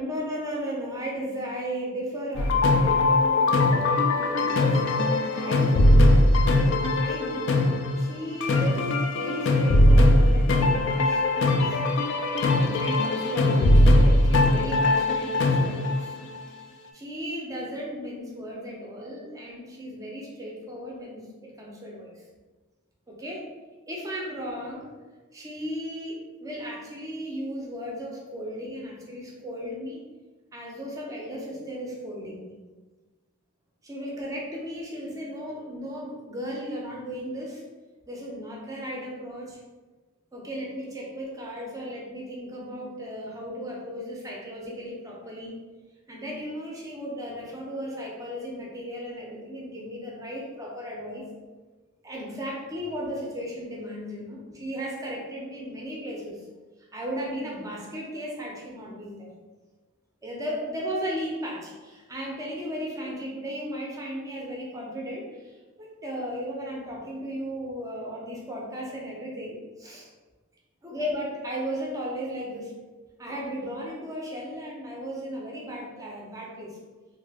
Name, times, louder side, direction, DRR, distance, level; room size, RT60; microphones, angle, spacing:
voice 1, 0.0-4.8 5.3-7.5 8.0-11.2 11.6-11.8 12.6-16.1 16.9-22.1 23.1-23.5 23.9-24.9 25.3-30.0 30.5-32.6 33.8-37.6 38.1-39.6 40.3-45.5 46.1-51.2 52.0-56.4 56.9-59.3 60.2-65.5 65.8-70.1 70.8-72.7 73.2-76.8, equal, 15° right, -3 dB, 0.5 m, -36 dB
sound 1, 2.4-16.4, left 1 dB, 55° left, 0.3 m, -20 dB
2.6 x 2.3 x 3.4 m, 1.3 s
head